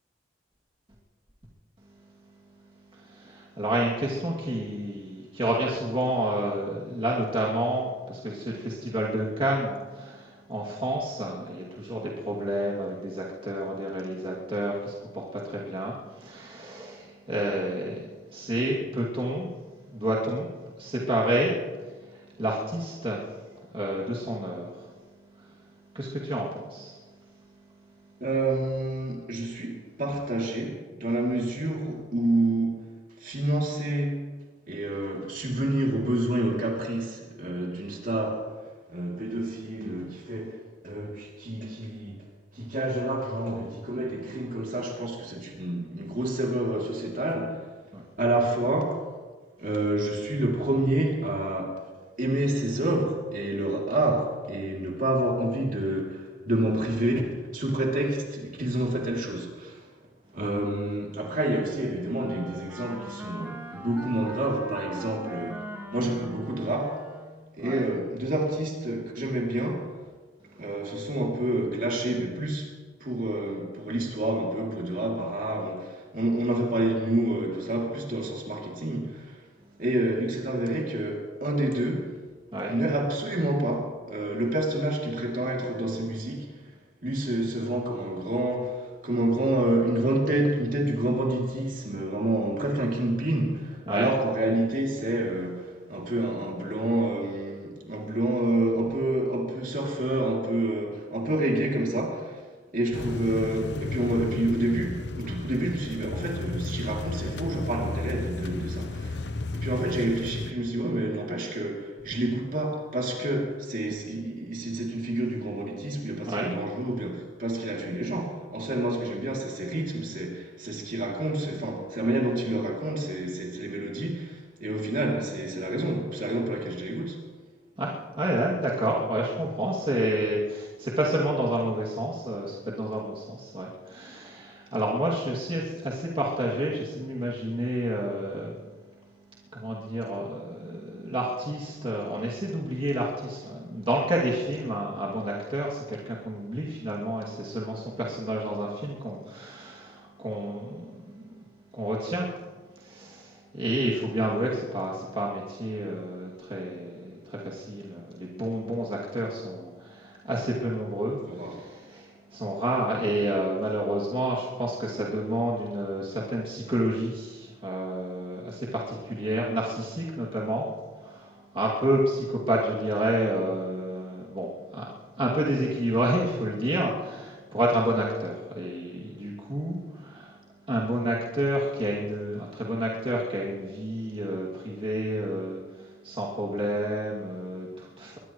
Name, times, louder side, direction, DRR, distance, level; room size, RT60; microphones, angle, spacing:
voice 1, 3.0-19.5 19.9-20.5 20.8-21.6 21.8-23.4 23.7-24.9 25.4-25.5 25.9-27.0 47.9-48.0 67.6-67.8 82.5-82.7 93.9-94.1 116.3-116.5 127.8-138.6 139.5-151.4 151.7-152.3 152.8-170.7 171.0-174.9 175.2-180.4 180.7-188.2, right 1 dB, 30° right, -5 dB, 2.6 m, -30 dB
voice 2, 28.2-32.9 33.2-34.2 34.7-38.4 38.9-42.3 42.5-47.7 48.2-49.0 49.6-51.8 52.2-59.9 60.3-65.6 65.9-67.0 67.6-69.9 70.6-72.7 73.0-79.4 79.8-82.1 82.7-86.6 87.0-102.4 102.7-109.3 109.5-127.2 161.3-161.6, right 1 dB, 50° right, -1 dB, 2.9 m, -28 dB
Wind instrument woodwind instrument, 62.1-67.5, right 1 dB, 10° right, 1.8 m, -40 dB
sound 1, 102.9-110.5, left 2 dB, 70° left, 0.9 m, -33 dB
23.0 x 19.5 x 3.2 m, 1.4 s
head